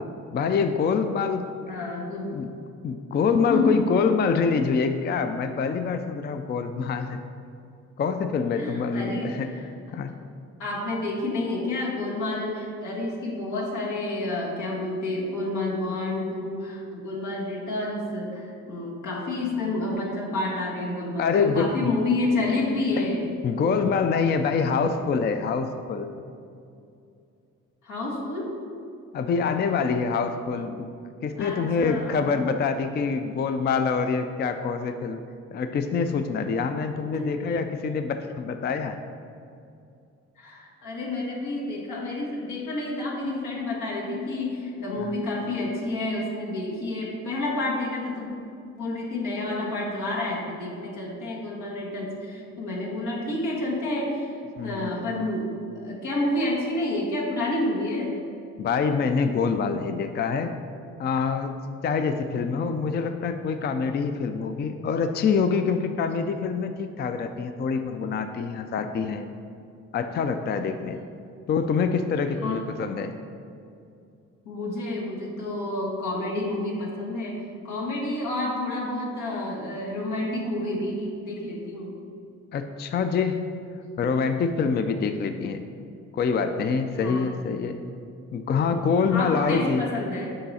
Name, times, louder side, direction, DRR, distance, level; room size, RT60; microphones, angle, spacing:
voice 1, 0.3-1.8 2.2-2.5 2.8-7.2 8.0-9.5 9.9-10.1 21.2-22.0 23.4-26.1 29.1-30.9 31.2-35.2 35.5-39.0 45.0-45.1 54.6-54.9 58.6-60.5 61.0-61.6 61.8-69.2 69.9-71.0 71.5-73.1 82.5-83.5 84.0-85.6 86.1-87.8 88.3-89.8, left 5 dB, 35° left, 8 dB, 0.4 m, -25 dB
voice 2, 1.7-2.4 3.5-3.8 8.6-9.7 10.6-23.2 27.8-28.6 31.4-32.3 37.1-37.4 40.4-48.3 48.7-58.2 72.4-72.7 74.4-82.0 87.0-87.3 89.1-90.3, left 2 dB, 85° left, -3 dB, 1.6 m, -29 dB
6.5 x 4.7 x 4.1 m, 2.5 s
cardioid pair, 90°, 30 cm